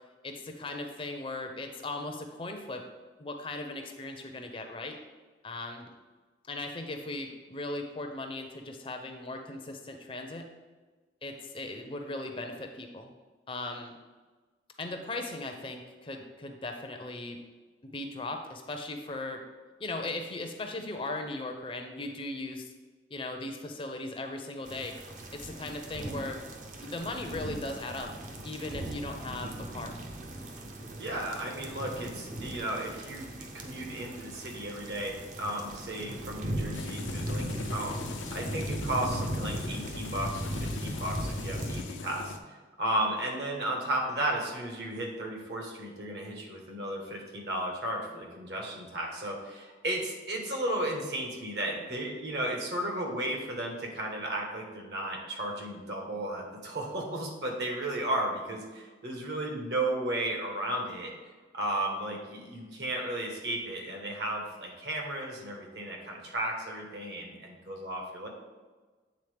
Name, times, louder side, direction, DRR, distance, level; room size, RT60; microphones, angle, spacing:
voice 1, 0.2-2.8 3.2-5.0 5.4-5.9 6.4-10.5 11.2-13.1 13.5-13.9 14.8-17.4 17.8-19.4 19.8-22.7 23.1-24.9 25.3-26.4 26.8-28.1 28.4-29.9, left 2 dB, 30° left, 4 dB, 0.5 m, -38 dB
sound 1, 24.7-41.8, right 1 dB, 40° right, 0.6 m, -38 dB
voice 2, 31.0-37.9 38.3-61.1 61.5-68.3, right 1 dB, 65° right, 0 dB, 1.2 m, -34 dB
sound 2, 36.7-42.4, left 4 dB, 90° left, 0.5 m, -40 dB
8.4 x 3.7 x 3.3 m, 1.3 s
head